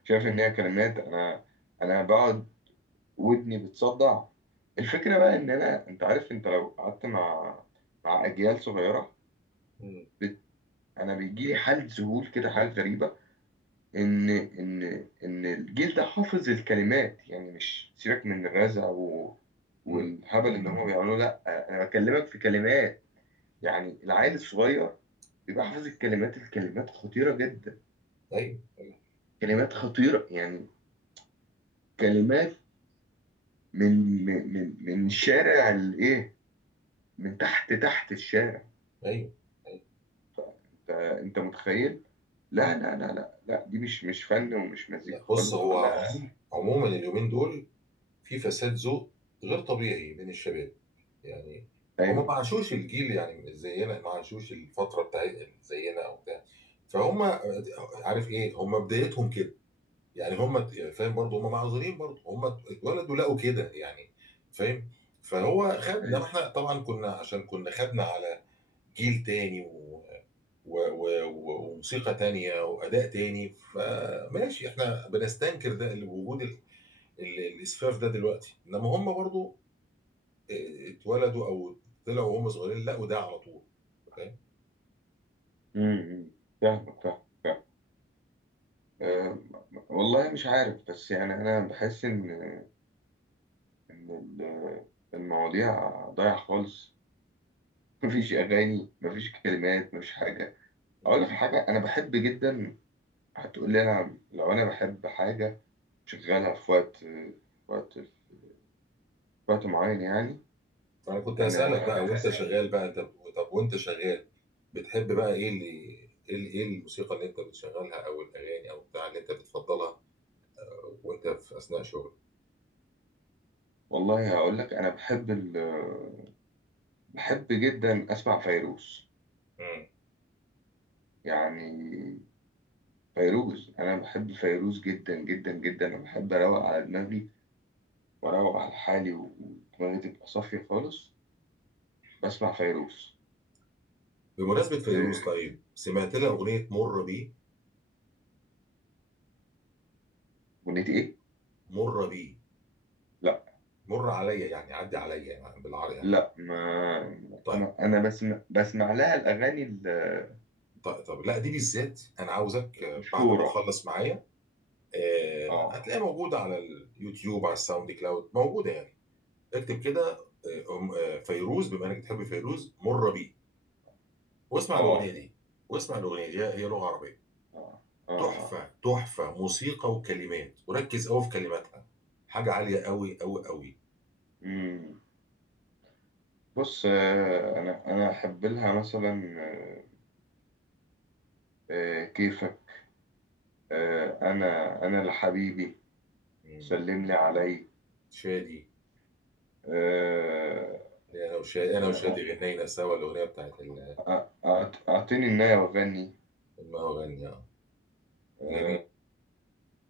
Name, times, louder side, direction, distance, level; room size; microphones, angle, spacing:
voice 1, 0.1-1.4 1.8-2.4 3.2-4.2 4.8-7.6 8.0-9.1 10.2-10.3 11.0-13.1 13.9-19.3 19.9-22.9 23.6-24.9 25.5-27.7 29.4-30.7 32.0-32.5 33.7-36.3 37.2-38.6 40.4-40.5 40.9-42.0 42.5-46.1 52.0-52.3 66.1-66.2 85.7-86.3 86.6-87.2 87.4-87.6 89.0-89.4 89.7-92.6 93.9-94.8 95.1-96.8 98.0-100.5 101.0-102.7 103.4-105.5 106.1-107.3 107.7-108.0 109.5-110.4 111.4-112.4 123.9-126.3 127.1-129.0 131.2-132.2 133.2-137.2 138.2-141.0 142.2-143.1 144.9-145.2 150.7-151.1 153.2-153.4 156.0-160.3 163.2-163.5 165.5-165.7 174.7-175.0 177.5-177.7 178.1-178.3 184.4-184.9 186.6-189.8 191.7-192.8 193.7-195.7 196.7-197.6 199.6-200.8 201.8-202.2 204.1-206.1 208.4-208.8, right 1 dB, 70° right, 2.1 m, -28 dB
voice 2, 28.3-28.9 39.0-39.3 39.6-39.8 42.6-42.7 45.0-46.3 46.5-47.6 48.3-49.1 49.4-50.7 51.2-51.6 52.1-59.5 60.2-64.9 65.2-68.4 69.0-70.2 70.6-76.8 77.2-79.5 80.5-81.7 82.1-83.6 84.2-84.3 101.0-101.1 111.1-114.2 114.7-119.9 120.6-122.1 129.6-129.9 142.0-142.2 144.4-147.3 151.7-152.3 153.9-156.1 157.5-157.6 160.8-164.2 164.9-168.9 169.5-173.3 174.5-175.2 175.7-177.1 178.2-181.8 182.3-183.7 196.4-196.7 198.1-198.6 201.1-204.0 206.6-207.4 208.5-208.8, right 1 dB, 20° right, 2.1 m, -31 dB
6.9 x 6.2 x 3.6 m
head